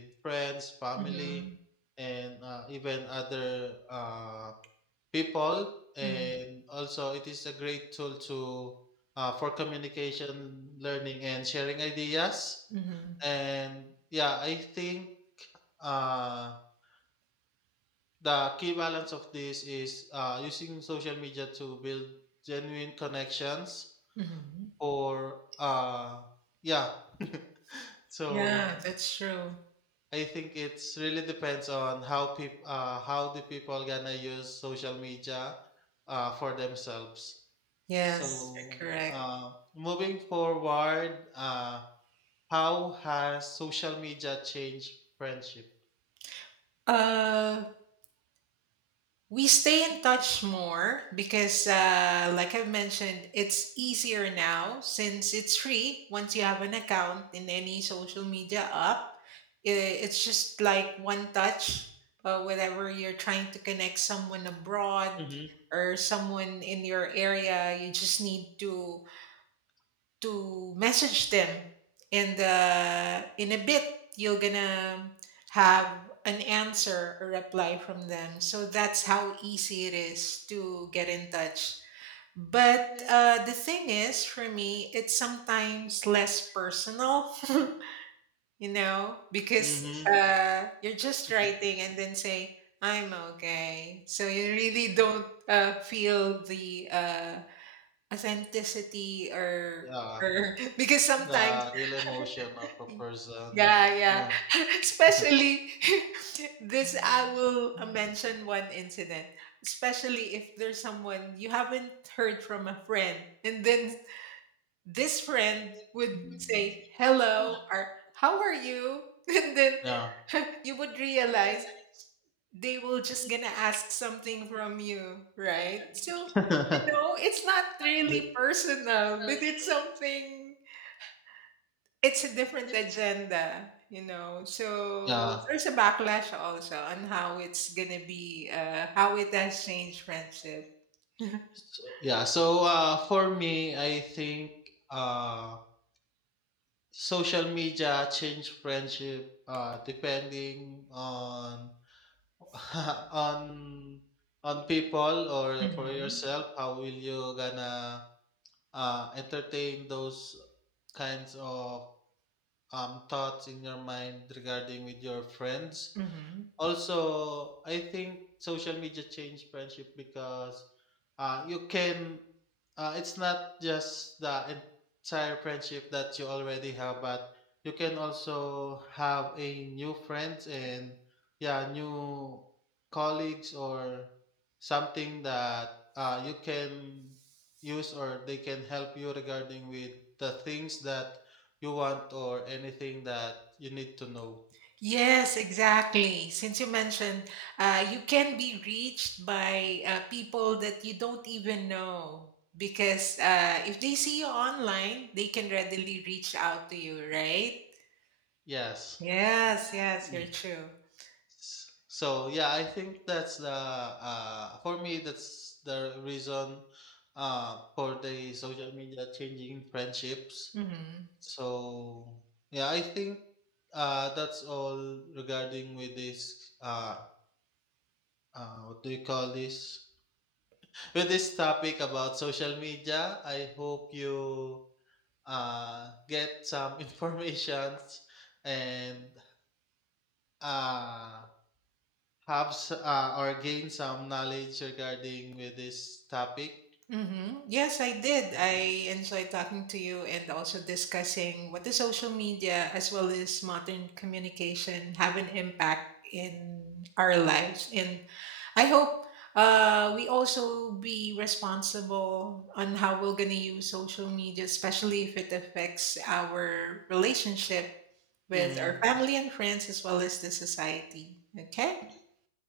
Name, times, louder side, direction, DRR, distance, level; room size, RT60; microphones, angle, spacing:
voice 1, 0.0-1.4 2.0-4.5 5.1-5.7 5.9-8.7 9.2-12.6 12.9-15.1 15.4-15.5 15.8-16.6 18.2-22.1 22.4-23.8 24.3-24.4 24.8-26.3 26.6-26.9 27.2-27.3 27.7-28.9 30.1-35.5 36.1-37.3 38.0-38.8 39.1-41.8 42.5-44.9 45.2-45.6 65.2-65.5 82.9-83.1 89.6-90.1 91.7-91.8 99.8-100.2 101.2-103.6 104.1-104.3 106.8-107.1 107.8-108.1 115.7-115.8 116.1-116.7 117.4-117.6 119.8-120.1 121.5-121.7 123.2-123.3 125.8-125.9 126.3-126.8 127.8-128.2 129.2-129.8 132.7-132.8 135.1-135.4 140.4-140.5 141.7-144.5 144.9-145.6 146.9-152.1 152.4-154.0 154.4-158.0 158.7-160.5 160.9-161.8 162.7-166.2 166.6-170.6 171.2-172.2 172.8-174.6 175.0-177.2 177.6-180.9 181.4-182.4 182.9-184.1 184.6-185.7 185.9-187.1 187.6-193.3 193.6-194.4 195.3-195.4 208.5-209.0 209.6-210.3 211.4-220.5 221.2-222.2 222.5-223.2 223.7-227.0 228.3-229.8 230.7-234.6 235.3-239.1 240.4-241.3 242.3-246.5 268.3-268.7, left 1 dB, 5° left, 5 dB, 0.7 m, -35 dB
voice 2, 1.0-1.6 6.0-6.3 12.7-13.2 24.2-24.7 28.3-29.6 37.9-39.1 46.2-46.5 46.9-47.7 49.3-59.0 59.3-61.9 62.2-65.2 65.7-69.4 70.2-71.6 72.1-73.8 74.2-75.1 75.5-88.1 88.6-92.5 92.8-97.8 98.1-99.9 100.2-103.0 103.5-114.4 114.9-117.9 118.2-119.0 119.3-120.0 120.3-121.6 122.5-126.3 126.9-131.5 132.0-140.6 141.2-141.4 141.9-142.0 155.6-156.2 166.0-166.5 194.8-202.3 202.5-207.5 209.0-210.7 211.0-211.1 220.5-221.1 246.9-255.8 256.0-267.6 268.3-271.7, right 10 dB, 35° right, 8 dB, 0.6 m, -30 dB
9.7 x 4.9 x 4.5 m, 0.64 s
supercardioid pair, 180°, 0 cm